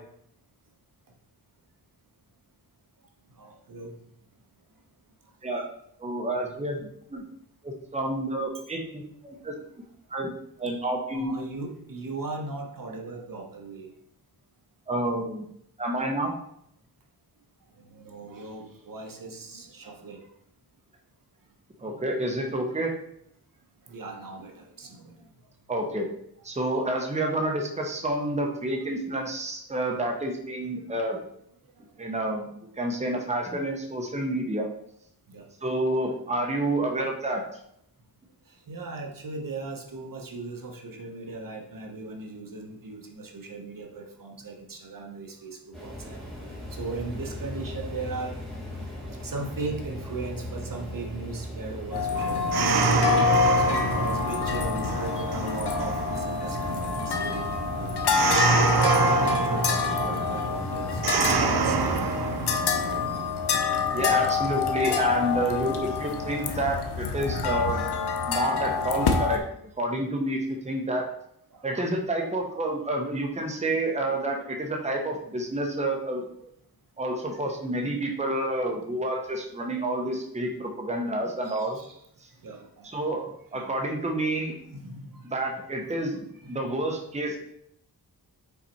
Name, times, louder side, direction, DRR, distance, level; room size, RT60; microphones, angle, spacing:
voice 1, 3.3-3.9 9.4-9.5 11.1-13.9 17.8-20.3 23.8-25.3 31.6-31.7 35.3-35.5 38.5-46.2 46.7-48.3 49.2-52.7 53.3-57.9 58.5-62.2 63.1-63.4 63.9-64.3 71.5-71.9 72.2-72.6 81.4-82.0 82.4-82.9 83.5-83.7 84.7-85.3 86.4-86.7, right 3 dB, 55° right, 2 dB, 1.1 m, -38 dB
voice 2, 6.0-7.2 7.6-9.5 10.1-10.3 10.6-11.3 14.9-15.5 15.8-16.3 21.8-22.9 25.7-26.1 26.4-31.2 32.0-32.5 32.8-34.7 35.6-37.4 63.9-67.9 68.3-69.4 69.8-71.1 71.6-76.2 77.0-81.8 82.8-84.5 85.2-87.4, right 1 dB, 15° right, 1 dB, 1.0 m, -29 dB
sound 1, 45.7-62.0, equal, ahead, 2.5 m, -39 dB
sound 2, 51.9-69.4, left 5 dB, 75° left, 0.8 m, -27 dB
sound 3, 52.2-63.3, right 5 dB, 70° right, 0.8 m, -27 dB
5.7 x 4.1 x 4.4 m, 0.71 s
wide cardioid pair, 95°, 40 cm